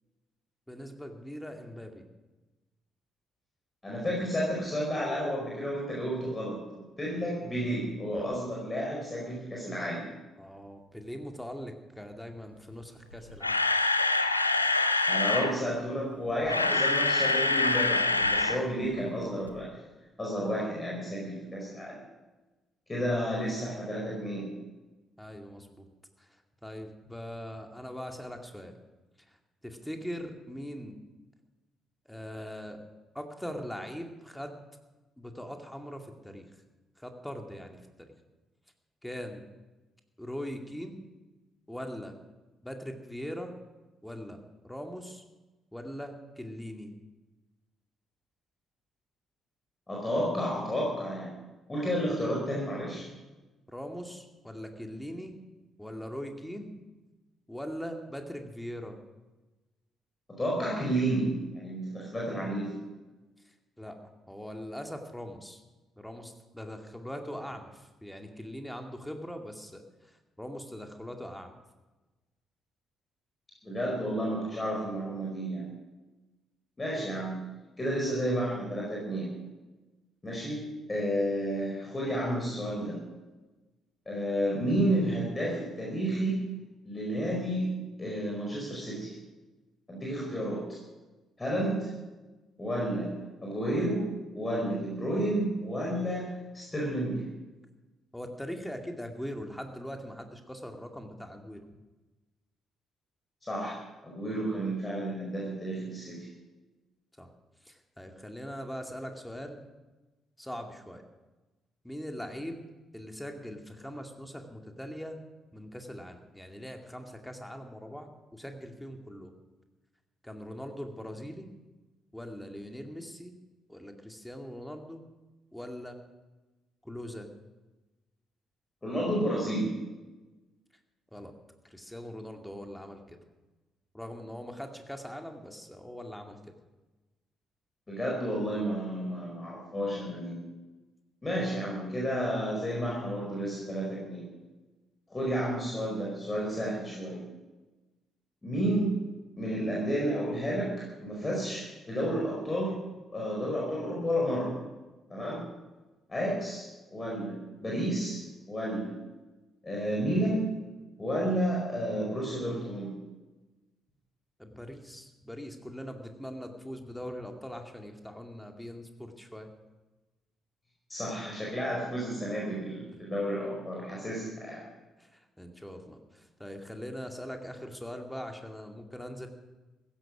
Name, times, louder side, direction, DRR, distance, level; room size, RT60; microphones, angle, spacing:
voice 1, 0.7-2.0 10.4-13.6 25.2-25.8 26.2-26.3 26.6-28.7 29.6-31.0 32.1-32.8 33.1-34.6 35.2-36.5 37.0-38.1 39.0-39.4 40.2-41.0 41.7-42.2 42.6-43.5 44.0-44.4 44.6-45.2 45.7-46.9 53.7-55.4 55.8-56.8 57.5-59.0 63.8-64.0 64.3-65.6 66.0-69.8 70.4-71.5 98.1-101.7 107.2-107.3 107.6-109.6 110.4-111.0 111.8-112.6 112.9-115.2 115.5-119.3 120.2-121.5 122.1-123.3 123.7-125.0 125.5-126.0 126.8-127.3 131.1-131.3 131.7-133.2 133.9-136.4 164.4-169.5 175.0-179.3, equal, 5° left, 4 dB, 2.3 m, -41 dB
voice 2, 3.8-10.0 15.1-19.7 20.2-22.0 22.9-24.4 49.9-51.3 51.7-53.0 60.3-62.7 73.6-75.6 76.8-77.4 77.8-79.3 80.2-80.6 80.9-83.0 84.0-86.4 86.8-87.7 88.0-89.1 89.9-90.6 91.4-91.9 92.6-93.1 93.4-94.0 94.3-96.3 96.5-97.2 103.4-103.8 104.0-106.2 128.8-129.7 137.9-140.4 141.2-144.2 145.1-147.2 148.4-149.0 149.4-152.8 153.1-154.5 155.1-155.4 156.1-157.3 157.6-158.2 158.5-158.9 159.6-160.5 161.0-162.9 170.9-174.6, equal, 25° left, -4 dB, 4.9 m, -31 dB
Camera, 13.1-15.5 16.3-18.6 18.8-19.0 19.5-19.6, left 3 dB, 90° left, 0.5 m, -25 dB
15.5 x 12.0 x 6.2 m, 1.1 s
figure-of-eight pair, 45°, 0 cm